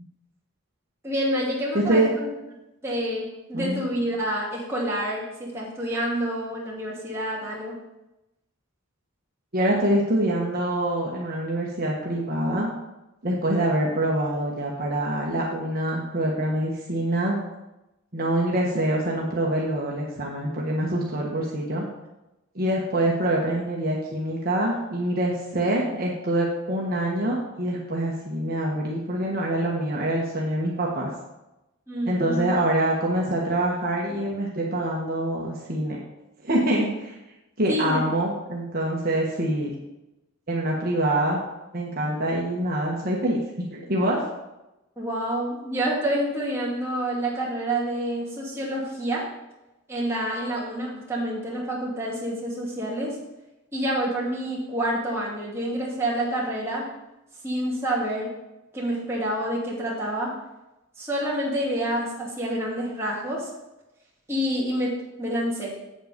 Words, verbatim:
Bien, Naye, ¿qué me puedes Este, contar de, de tu mm, vida escolar? Si estás estudiando en la universidad, algo. y ahora estoy estudiando en una universidad privada, después de haber probado ya para la UNA, probé para medicina, no ingresé, o sea, no probé luego el examen porque me asustó el cursillo. Y después probé para ingeniería química, ingresé, estuve un año y después así me abrí porque no era lo mío, era el sueño de mis papás. Entonces Ujú. ahora comencé a trabajar y me estoy pagando cine, que Cine. amo. Entonces sí, en una privada me encanta y nada, soy feliz. ¿Y vos? Wow. Yo estoy estudiando la carrera de sociología en la, en la UNA, justamente en la Facultad de Ciencias Sociales, y ya voy por mi cuarto año. Yo ingresé a la carrera sin saber qué me esperaba o de qué trataba, solamente ideas hacia grandes rasgos y, y me, me lancé.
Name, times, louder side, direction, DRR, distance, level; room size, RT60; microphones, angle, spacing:
voice 1, 1.0-2.3 2.8-7.7 31.9-32.6 37.7-38.0 45.0-49.3 49.9-53.2 53.7-56.9 57.4-58.3 58.7-60.3 61.0-63.5 64.3-64.9 65.2-65.7, right 1 dB, 10° right, -5 dB, 2.5 m, -28 dB
voice 2, 1.7-2.1 3.5-3.9 9.5-12.7 13.2-17.4 18.1-21.8 22.5-31.1 32.1-36.0 36.4-37.2 37.6-39.7 40.5-41.4 41.7-44.2, right 1 dB, 45° right, -3 dB, 1.4 m, -25 dB
8.0 x 8.0 x 5.2 m, 0.96 s
head